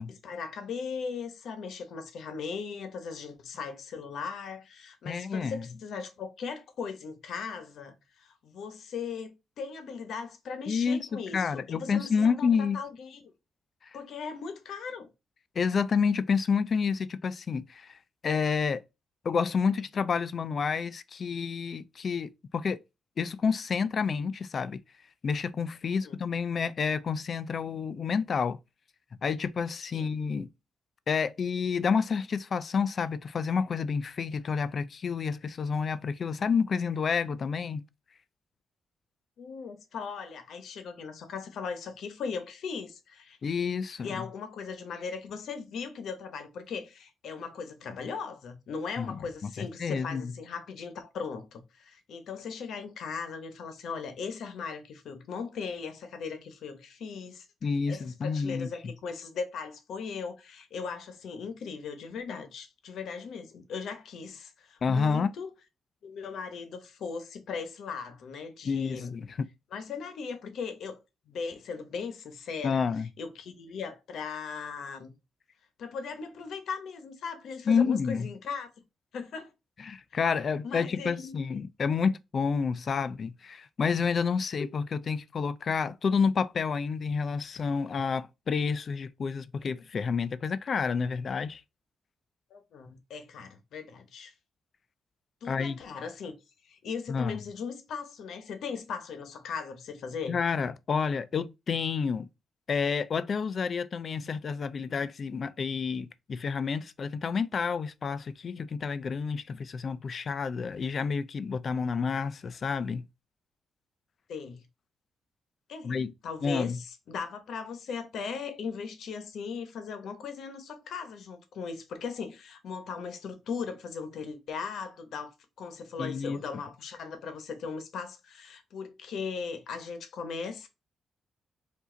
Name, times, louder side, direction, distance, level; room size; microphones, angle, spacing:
voice 1, 0.0-13.3 13.9-15.1 25.8-26.1 29.9-30.1 39.4-43.4 44.0-57.4 57.9-65.5 66.0-69.1 69.7-71.0 71.3-72.8 73.2-75.1 75.8-78.7 79.1-79.5 80.6-81.4 92.5-94.3 95.4-96.3 96.6-100.4 114.3-114.6 115.7-116.0 116.2-130.7, left 5 dB, 75° left, 1.0 m, -38 dB
voice 2, 5.0-5.6 10.7-11.1 11.3-12.8 15.6-18.0 18.2-18.8 19.2-22.8 23.2-24.8 25.2-28.6 29.2-30.5 31.1-37.8 43.4-44.3 49.0-50.3 57.6-58.9 64.8-65.3 68.6-69.5 72.6-73.1 77.7-78.3 79.8-91.6 95.5-95.8 97.1-97.4 100.3-102.3 102.7-113.1 115.8-116.1 116.4-116.8 126.0-126.4, left 5 dB, 45° left, 0.4 m, -29 dB
4.9 x 2.7 x 3.8 m
cardioid pair, 130°, 0 cm